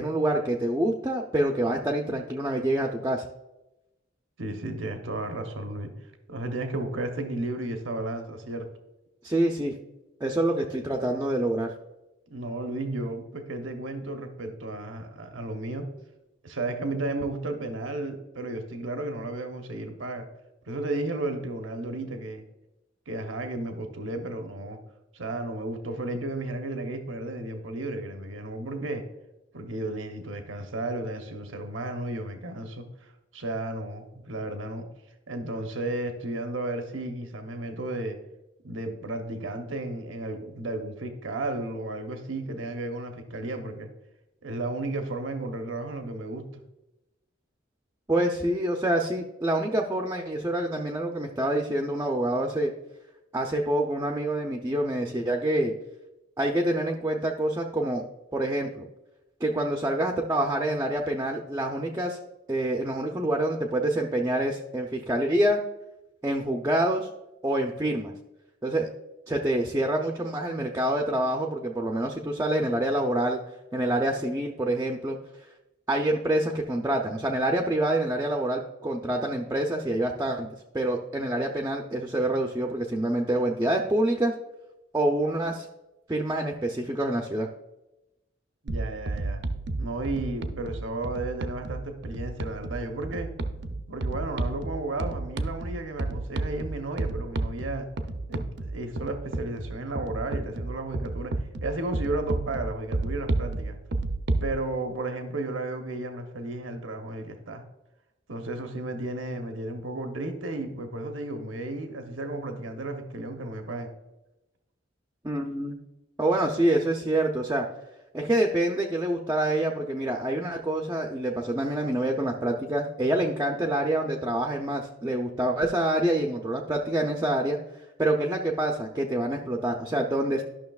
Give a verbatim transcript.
en un lugar que te gusta, pero que vas a estar intranquilo una vez llegues a tu casa. Sí, sí, tienes toda la razón, Luis. Entonces tienes que buscar ese equilibrio y esa balanza, ¿cierto? Sí, sí, eso es lo que estoy tratando de lograr. No, Luis, yo, pues, ¿qué te cuento respecto a, a- a lo mío? Sabes que a mí también me gusta el penal, pero yo estoy claro que no la voy a conseguir paga. Por eso te dije lo del tribunal de ahorita, que, que ajá, que me postulé, pero no, o sea, no me gustó fue el hecho que me dijeran que tenía que disponer de mi tiempo libre, créeme que no, ¿por qué? Porque yo necesito descansar, yo también soy un ser humano, yo me canso, o sea, no, la verdad no. Entonces estoy viendo a ver si quizás me meto de, de practicante en, en algún, de algún fiscal o algo así que tenga que ver con la fiscalía, porque es la única forma de encontrar trabajo en lo que me gusta. Pues sí, o sea, sí, la única forma, y eso era también algo que me estaba diciendo un abogado hace, hace poco, un amigo de mi tío me decía que hay que tener en cuenta cosas como, por ejemplo, que cuando salgas a trabajar en el área penal, las únicas, eh, en los únicos lugares donde te puedes desempeñar es en fiscalía, en juzgados o en firmas. Entonces, se te cierra mucho más el mercado de trabajo porque por lo menos si tú sales en el área laboral, en el área civil, por ejemplo, hay empresas que contratan, o sea, en el área privada y en el área laboral contratan empresas y hay bastantes, pero en el área penal eso se ve reducido porque simplemente hay o entidades públicas o unas firmas en específico en la ciudad. Ya, ya, ya. No, y, pero eso debe tener bastante experiencia, la verdad. ¿Yo por qué? Porque bueno, no hablo con abogados. A mí la única que me aconseja ahí es mi novia, pero mi novia eh, hizo la especialización en laboral y está haciendo la judicatura. Ella sí consiguió las dos pagas, la judicatura y las prácticas. Pero, por ejemplo, yo la veo que ella no es feliz en el trabajo en el que está. Entonces eso sí me tiene, me tiene un poco triste y pues por eso te digo, voy a ir, así sea como practicante de la fiscalía, aunque no me paguen. Mm. O bueno, sí, eso es cierto. O sea, es que depende qué le gustara a ella, porque mira, hay una cosa, y le pasó también a mi novia con las prácticas, ella le encanta el área donde trabaja, es más, le gustaba esa área y encontró las prácticas en esa área, pero ¿qué es la que pasa? Que te van a explotar. O sea, donde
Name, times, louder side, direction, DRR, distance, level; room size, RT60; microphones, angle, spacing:
voice 1, 0.0-3.3 9.2-9.7 10.2-11.7 48.1-52.7 53.3-55.7 56.4-58.0 58.3-58.9 59.4-62.2 62.5-65.6 66.2-67.1 67.4-68.1 68.6-68.9 69.3-73.4 73.7-75.2 75.9-80.5 80.7-84.3 84.9-85.7 86.1-87.5 115.2-115.8 116.2-117.6 118.1-127.6 128.0-130.4, right 1 dB, 15° right, 1 dB, 0.5 m, -26 dB
voice 2, 4.4-5.9 6.3-8.6 12.3-15.9 16.4-20.3 20.7-22.4 23.1-24.8 25.1-29.0 29.5-34.9 35.3-38.2 38.6-43.9 44.4-46.4 88.6-89.4 89.8-93.3 93.9-97.9 98.3-101.3 101.6-103.8 104.4-107.6 108.3-113.9, right 2 dB, 85° right, 5 dB, 0.8 m, -33 dB
sound 1, 88.7-104.5, right 2 dB, 60° right, 0.6 m, -32 dB
11.5 x 6.0 x 2.3 m, 0.96 s
head